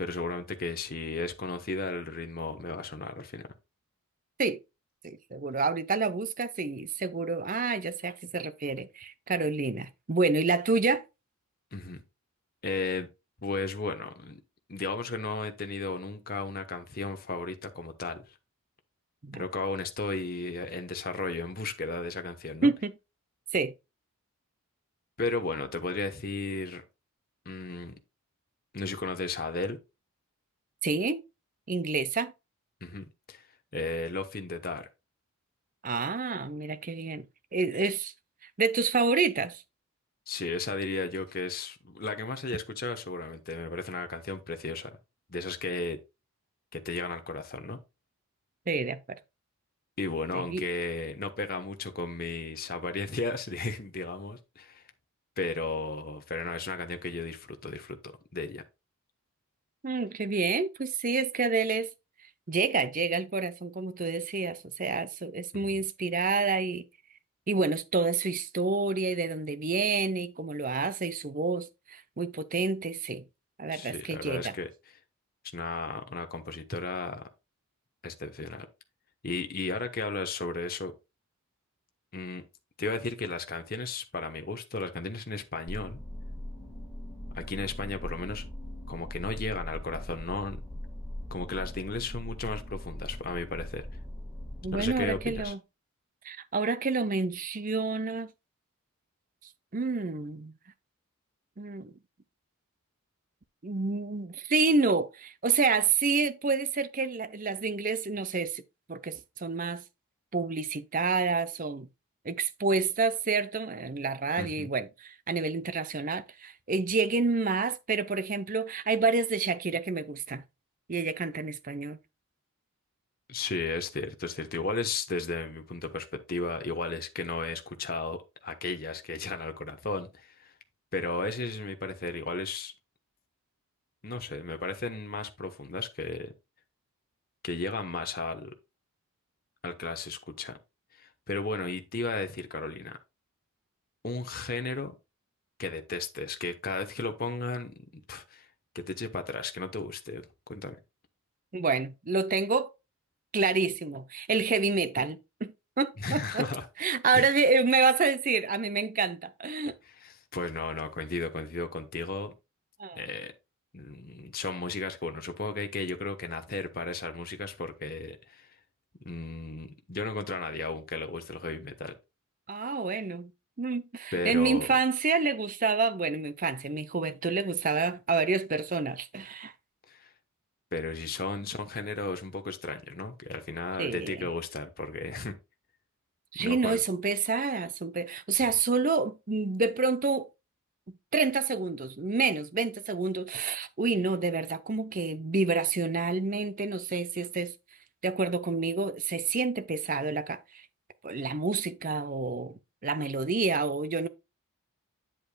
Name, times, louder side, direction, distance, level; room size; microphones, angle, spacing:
voice 1, 0.0-3.5 11.7-12.0 12.6-13.1 13.4-14.4 14.7-18.2 19.3-22.7 25.2-26.8 27.5-27.9 28.7-29.8 32.8-33.4 33.7-34.9 40.3-45.0 45.3-46.0 46.7-47.8 50.0-54.8 55.4-58.0 58.3-58.6 65.5-65.6 73.7-74.7 75.5-77.2 78.0-78.6 79.2-80.9 82.1-82.4 82.8-86.0 87.3-88.5 88.9-90.6 91.3-93.9 94.7-95.5 114.4-114.7 123.3-130.5 130.9-132.7 134.0-136.3 137.4-138.5 139.6-140.5 141.0-143.0 144.0-144.9 145.6-148.5 148.7-150.2 150.5-150.8 156.0-156.7 157.1-157.3 160.0-162.3 163.0-163.3 163.7-168.5 169.0-171.9 174.1-174.7 179.9-180.1 180.7-185.3 186.4-186.8 188.3-188.4, left 3 dB, 40° left, 1.0 m, -34 dB
voice 2, 5.0-11.0 19.2-19.4 22.6-23.0 23.5-23.7 30.8-31.2 31.7-32.3 35.8-37.3 37.5-38.1 38.6-39.6 48.7-49.2 50.3-50.7 59.8-61.9 62.5-66.8 67.5-73.2 73.6-74.5 94.6-95.6 96.2-98.3 99.7-100.5 101.6-101.9 103.6-108.6 108.9-109.8 110.3-111.9 112.2-120.4 120.9-122.0 151.5-152.7 153.3-156.5 156.8-159.7 162.8-163.0 172.5-173.3 173.6-179.5 183.8-184.2 186.3-190.3 191.1-197.5 198.0-200.6 201.0-204.1, right 4 dB, 35° right, 0.7 m, -28 dB
sound 1, 85.7-95.5, left 1 dB, 10° left, 1.8 m, -40 dB
8.6 x 7.7 x 2.3 m
head